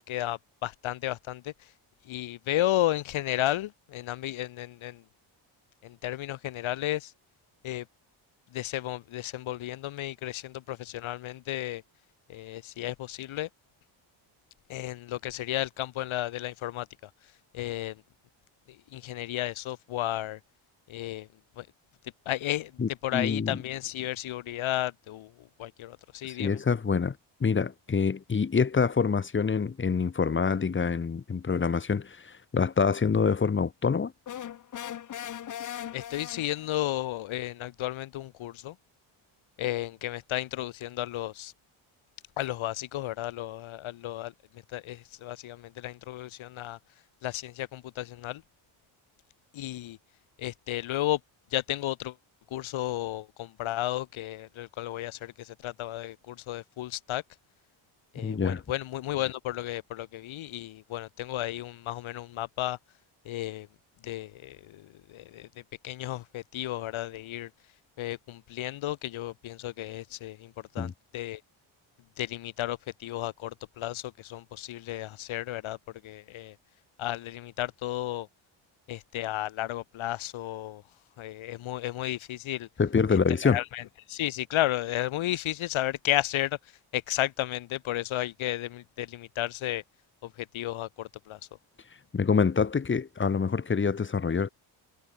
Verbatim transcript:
queda bastante, bastante. Y veo en general, en, ambi- en, en- en- en términos generales, eh, desenvol- desenvolviéndome y creciendo profesionalmente, eh, si es posible, en lo que sería el campo en la- de la informática. Eh, ingeniería de software, eh, bu- de, ah, eh, de por ahí Y también ciberseguridad o cualquier otro. Sí, sí, dígame. esa es buena. Mira, eh, y y esta formación en, en informática, en, en programación, ¿la estás haciendo de forma autónoma? Estoy siguiendo en, actualmente un curso en que me está introduciendo a los a los básicos, ¿verdad? A lo- a- a lo- a- me está- es básicamente la introducción a la ciencia computacional y este luego ya tengo otro curso comprado que el cual voy a hacer que se trata de curso de full stack. Eh, bueno, Ya. bueno, muy muy bueno por lo que por lo que vi y bueno, tengo ahí un más o menos un mapa eh, de, de- de- de pequeños objetivos, ¿verdad? De ir eh, cumpliendo, que yo pienso que es eh, Mm. importante delimitar objetivos a corto plazo que son posibles de hacer, ¿verdad? Porque eh, al delimitar todo este, a largo plazo eh, es muy, es muy difícil Se pierde la este, visión. realmente. Sí, sí, claro, es muy difícil saber qué hacer exactamente, por eso hay que demi- delimitarse objetivos a corto plazo. Me comentaste que a lo mejor querías desarrollar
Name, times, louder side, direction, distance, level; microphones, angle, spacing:
voice 1, 0.1-1.5 2.0-5.0 5.8-7.1 7.6-7.8 8.5-11.8 12.3-13.5 14.7-16.9 17.5-18.0 18.9-20.4 20.9-21.3 21.6-21.7 22.2-22.7 23.0-25.3 25.6-26.6 35.9-38.7 39.6-41.5 42.4-44.3 44.7-46.8 47.2-48.4 49.5-50.0 50.4-51.2 51.5-52.1 52.5-57.2 58.1-62.8 63.2-63.7 64.0-65.5 65.8-67.5 68.0-71.4 72.2-75.8 76.0-76.5 77.0-78.3 78.9-80.8 81.2-82.7 83.1-83.8 84.1-86.6 86.9-89.8 90.2-91.4, left 14 dB, 75° left, 1.7 m, -33 dB
voice 2, 22.8-23.6 26.2-34.1 58.2-58.6 70.8-70.9 82.8-83.6 92.1-94.5, left 5 dB, 25° left, 1.2 m, -26 dB
sound 1, 34.3-36.9, left 10 dB, 40° left, 0.8 m, -39 dB
cardioid pair, 140°, 48 cm